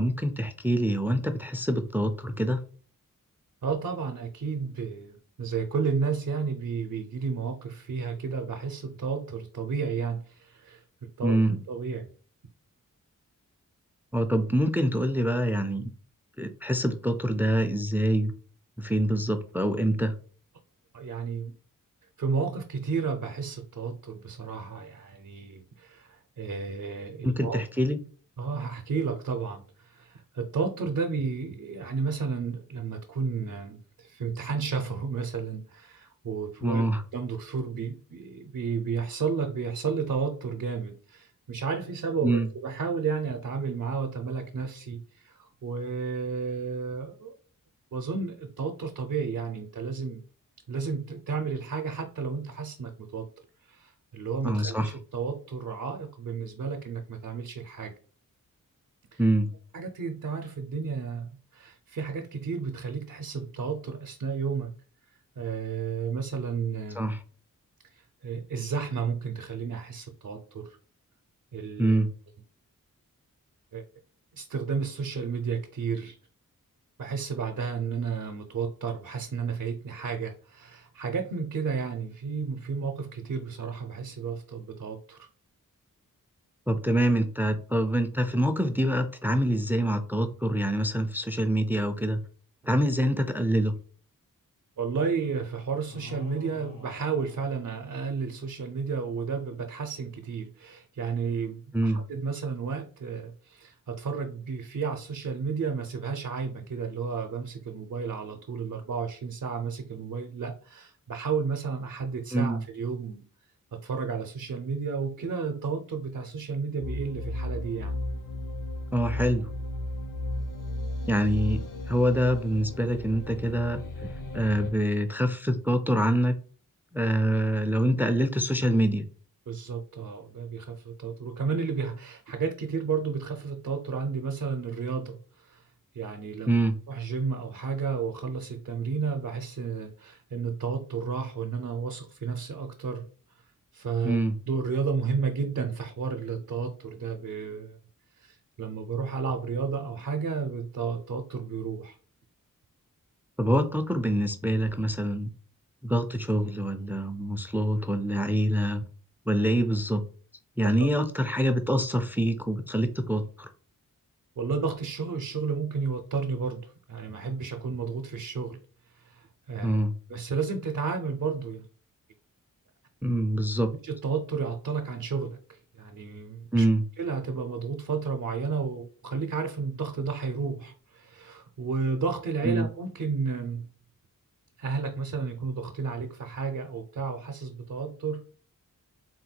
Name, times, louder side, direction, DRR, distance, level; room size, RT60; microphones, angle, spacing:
voice 1, 0.0-2.6 11.2-11.6 14.1-15.9 16.4-18.3 18.8-20.2 27.2-28.0 36.6-37.0 42.2-42.5 54.4-54.9 59.2-59.5 67.0-67.2 71.8-72.1 86.7-92.2 92.6-93.8 101.7-102.0 112.3-112.6 118.9-119.5 121.1-121.6 121.9-126.4 126.9-129.0 136.5-136.8 144.0-144.4 153.4-155.3 155.8-158.8 159.3-160.1 160.6-163.5 169.6-170.0 173.0-173.7 176.5-176.9 182.4-182.7, right 1 dB, 5° right, 8 dB, 0.3 m, -25 dB
voice 2, 3.6-11.4 11.7-12.1 20.9-21.5 22.2-27.6 28.4-36.8 37.1-47.3 47.9-50.2 50.7-53.3 53.6-57.9 59.1-59.2 59.7-64.7 65.4-67.1 67.9-70.8 71.5-72.0 73.7-73.8 74.3-76.2 77.0-85.3 94.8-113.2 113.7-118.0 129.5-135.7 135.9-136.6 136.9-143.1 143.3-143.5 143.7-144.2 144.5-147.8 148.2-152.0 160.8-160.9 164.4-168.6 168.9-169.8 170.1-171.7 173.8-176.7 177.0-183.7 184.6-188.2, right 5 dB, 65° right, 4 dB, 0.6 m, -32 dB
sound 1, 95.9-98.4, left 3 dB, 90° left, 1.2 m, -45 dB
sound 2, 116.8-124.7, left 1 dB, 70° left, 0.8 m, -34 dB
3.8 x 2.2 x 4.2 m, 0.41 s
wide cardioid pair, 110°, 33 cm